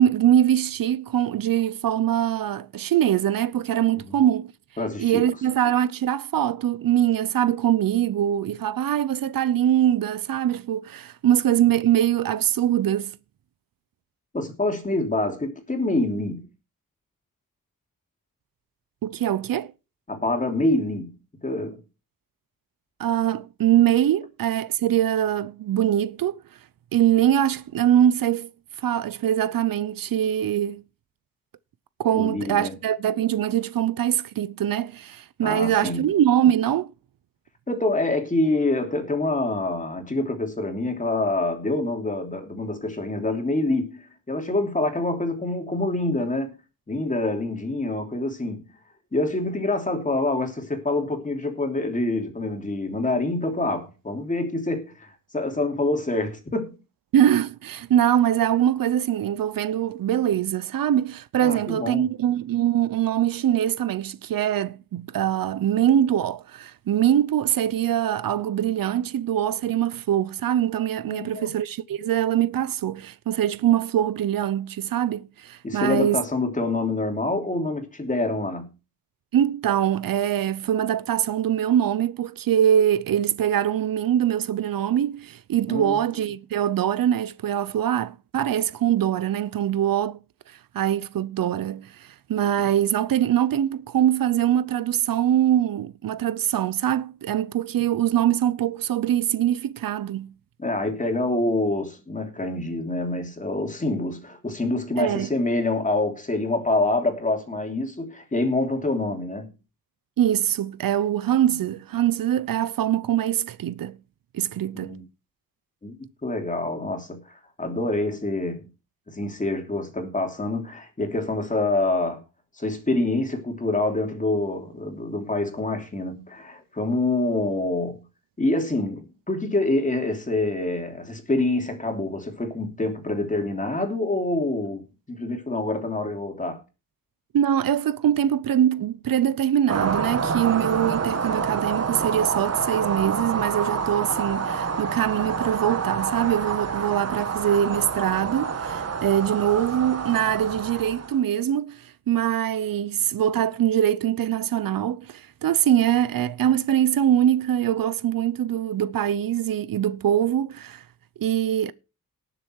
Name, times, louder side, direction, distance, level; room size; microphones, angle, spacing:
voice 1, 0.0-4.5 5.0-13.1 19.0-19.7 23.0-26.4 26.9-28.5 28.8-30.8 32.0-36.9 57.1-76.2 79.3-90.2 90.7-100.3 105.0-105.3 110.2-114.0 114.3-115.0 137.3-160.8 161.2-161.7, right 10 dB, 85° right, 0.7 m, -23 dB
voice 2, 4.8-5.3 14.3-16.4 20.1-21.1 21.4-21.8 32.1-32.7 35.4-36.1 37.7-46.5 46.9-48.7 49.1-56.8 61.4-62.1 71.1-71.5 75.6-78.7 85.7-86.0 100.6-109.5 114.7-115.1 115.8-118.7 119.1-122.2 122.6-128.0 128.4-136.6, left 2 dB, 25° left, 3.0 m, -26 dB
sound 1, 139.7-151.2, right 6 dB, 50° right, 1.4 m, -28 dB
18.5 x 6.9 x 4.7 m
wide cardioid pair, 120°, 33 cm